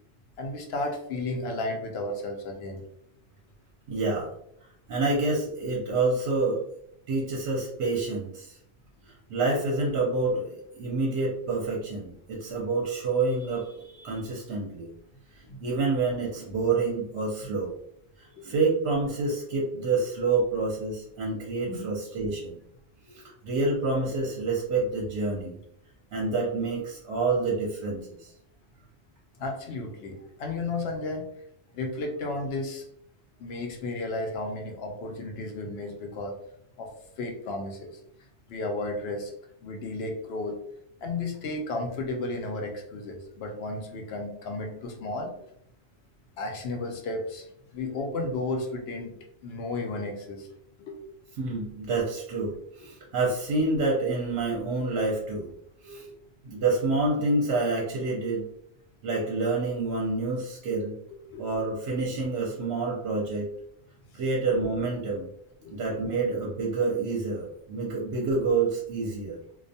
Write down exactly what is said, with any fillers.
and we start feeling aligned with ourselves again. Yeah, and I guess it also teaches us patience. Life isn't about immediate perfection, it's about showing up consistently, even when it's boring or slow. Fake promises skip the slow process and create frustration. Real promises respect the journey, and that makes all the differences. Absolutely. And you know, Sanjay, reflecting on this makes me realize how many opportunities we miss because of fake promises. We avoid risk, we delay growth, and we stay comfortable in our excuses. But once we can commit to small, actionable steps, we open doors we didn't know even exist. Hmm, that's true. I've seen that in my own life too. The small things I actually did, like learning one new skill or finishing a small project, create a momentum that made a bigger, easier, bigger, bigger goals easier.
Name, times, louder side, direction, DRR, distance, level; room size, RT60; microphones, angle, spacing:
voice 1, 0.4-2.8 15.5-15.6 21.7-22.0 29.4-31.3 31.7-32.8 33.4-36.4 36.8-36.9 37.2-37.9 38.5-39.3 39.6-40.6 41.0-45.3 46.4-47.5 47.7-49.2 49.4-50.5 50.9-51.0 61.3-61.4 65.6-65.8, left 2 dB, 70° left, 3 dB, 0.8 m, -33 dB
voice 2, 3.9-4.3 4.9-6.6 7.1-8.6 9.0-14.9 15.3-17.7 18.2-22.6 23.0-25.6 26.1-28.3 51.4-55.5 55.8-56.1 56.4-58.5 59.0-61.0 61.4-63.5 64.1-65.3 65.7-69.4, right 3 dB, 70° right, -3 dB, 0.9 m, -28 dB
2.3 x 2.1 x 2.6 m, 0.73 s
omnidirectional pair, 1.2 m